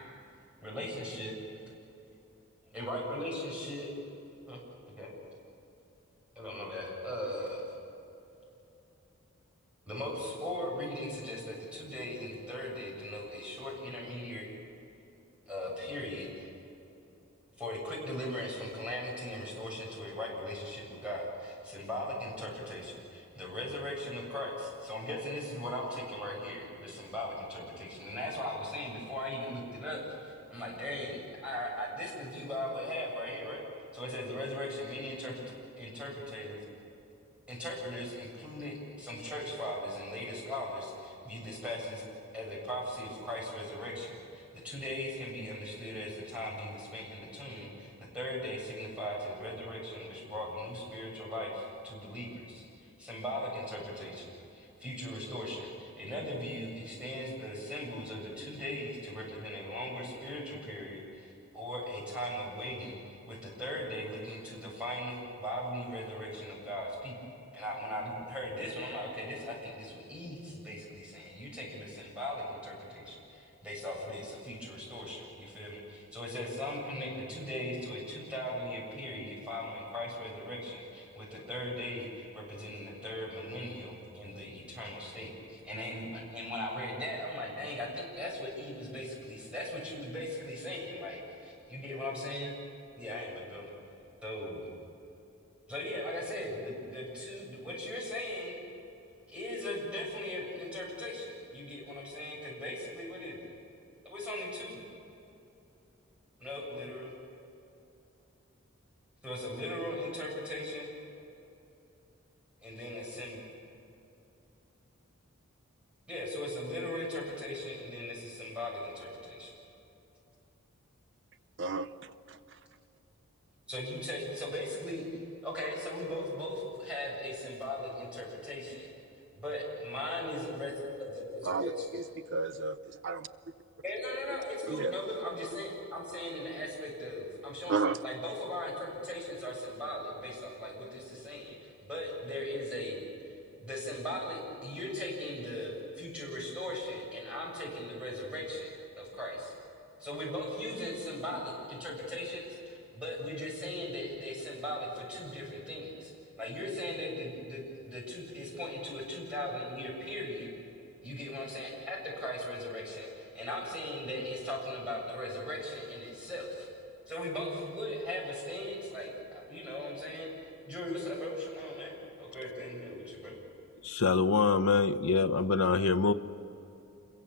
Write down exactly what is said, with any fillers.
relationship, a right relationship, okay, I don't know that, uh, the most score reading suggests that the two days and the third day denote a short intermediate uh, period for a quick deliverance from calamity and restoration to a right relationship with God. Symbolic interpretation. The resurrection of Christ. So I'm guessing this is what I'm taking right here, the symbolic interpretation. And that's what I was saying before I even looked it up. I'm like, dang, I, I, this is the view I would have right here, right? So it says the resurrection, many interpret interpreters, interpreters, including some church fathers and later scholars, view this passage as a prophecy of Christ's resurrection. The two days can be understood as the time he was spent in the tomb. The third day signifies his resurrection, which brought new spiritual life to believers. Symbolic interpretation, future restoration. Another view extends the symbols of the two days to represent a longer spiritual period or a time of waiting, with the third day looking to the final bodily resurrection of God's people. And I, when I heard this one, I'm like, okay, this I think this is what Eve's basically saying. You're taking a symbolic interpretation based off of this, a future restoration. You feel me? So it says some connect the two days to a two thousand year period following Christ's resurrection, with the third day representing the third millennium in the eternal state. And then, and when I read that, I'm like, dang, I think that's what Eve was basically, that's what you was basically saying. Like, you get what I'm saying? Yeah, I ain't gonna go. So, so yeah, like I said, the, the two, what you're saying is a definitely an interpretation. You get what I'm saying? Because basically, what is it? It's only two. No, literal. So it's a literal interpretation, and then a symbol. Yeah, so it's a literal interpretation, and then it's a symbolic interpretation. Uh-huh. So you take, so basically, okay, so we both both have a symbolic interpretation, but mine is a res- um, it's, it's because of this. I don't. Yeah, no, no, no, it's cool. Yeah. No, I'm just saying, I'm saying in the aspect of, I'm showing uh-huh. like both of our interpretations are symbolic based off like what this is saying, but there is a, the symbolic, you're taking the future restoration and I'm taking the resurrection of Christ. So we're both using symbolic interpretations, but we're just saying that they're symbolic for two different things. Like you're saying that the, the, the two is pointing to a two thousand year period, you get what I'm saying, after Christ's resurrection. And I'm saying that it's talking about the resurrection in itself. So we both would have a stance, like, you know what I'm saying? Drew, what's up, bro? Shalom, man. Hope everything good with you, bro. Shalom, man. Yeah, I've been out here moving.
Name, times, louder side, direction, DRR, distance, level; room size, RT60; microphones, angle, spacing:
voice 1, 0.6-1.3 2.7-3.9 4.5-4.6 5.0-5.1 6.4-7.6 9.9-14.5 15.5-16.5 17.6-33.6 33.9-36.6 37.5-42.0 42.3-63.0 63.3-67.1 67.5-92.5 93.0-93.7 94.2-94.6 95.7-98.6 99.3-103.5 104.0-104.8 106.4-107.1 109.2-110.9 112.6-113.4 116.1-119.5 123.7-125.1 125.4-128.9 129.3-131.9 133.8-137.7 138.0-143.0 143.2-143.3 143.6-149.5 150.0-156.1 156.4-160.5 161.0-166.7 167.1-170.3 170.7-173.3, left 1 dB, 5° right, -4 dB, 7.5 m, -39 dB
voice 2, 121.6-122.4 131.4-133.3 134.7-134.9 137.7-138.0, right 4 dB, 55° right, 13 dB, 0.6 m, -33 dB
voice 3, 173.8-176.1, left 4 dB, 90° left, 8 dB, 0.8 m, -25 dB
27.5 x 23.0 x 7.1 m, 2.8 s
head